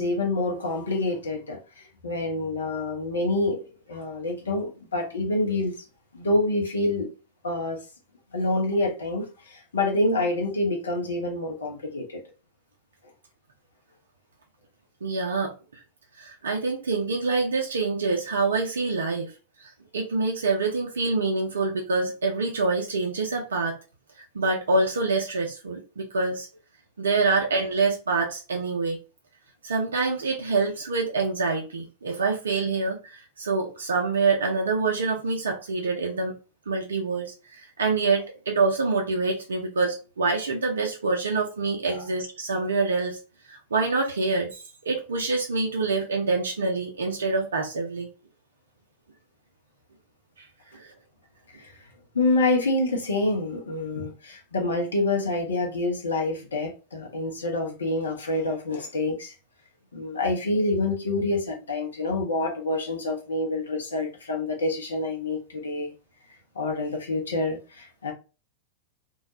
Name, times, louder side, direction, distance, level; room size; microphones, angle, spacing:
voice 1, 0.0-3.6 3.9-5.7 6.1-7.1 7.4-7.8 8.3-12.2 51.6-51.7 52.1-59.3 59.9-65.9 66.5-68.1, left 2 dB, 70° left, 0.7 m, -27 dB
voice 2, 15.0-15.8 16.2-19.3 19.6-23.8 24.3-26.5 27.0-29.0 29.6-36.3 36.7-43.2 43.5-44.6 44.9-48.1 50.7-50.9, right 3 dB, 70° right, 0.4 m, -26 dB
2.3 x 2.2 x 2.8 m
figure-of-eight pair, 90°, 0 cm